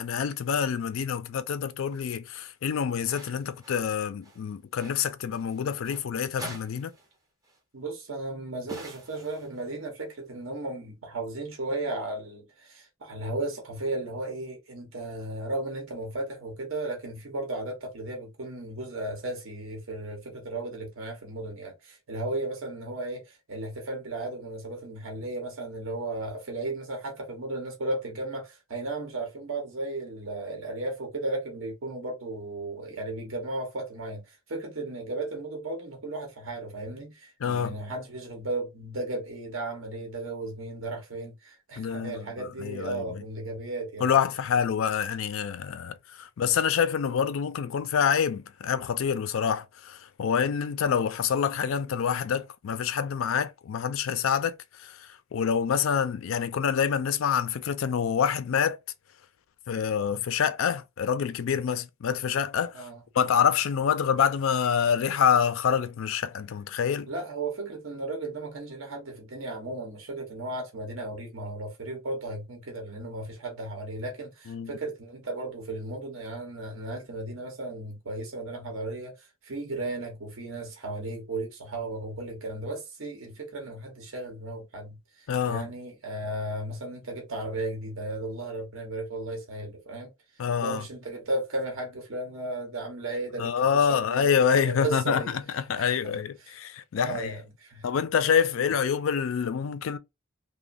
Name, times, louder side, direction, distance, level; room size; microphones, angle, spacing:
voice 1, 0.0-6.9 37.4-37.8 41.8-43.2 44.0-58.8 59.7-62.9 63.1-67.1 74.5-74.7 85.3-85.7 90.4-90.8 93.4-95.2 95.5-97.3 97.8-100.0, left 7 dB, 80° left, 0.4 m, -27 dB
sound 1, 1.8-2.1 3.0-3.9 4.2-6.1 6.4-7.2 7.4-7.6 8.7-9.8, right 1 dB, 15° right, 0.6 m, -45 dB
voice 2, 7.7-44.1 62.7-63.0 67.1-90.1 90.6-93.5 93.9-94.3 94.6-95.3 95.8-95.9 96.4-96.5 96.9-97.9, right 2 dB, 80° right, 0.9 m, -35 dB
3.0 x 2.1 x 2.4 m
head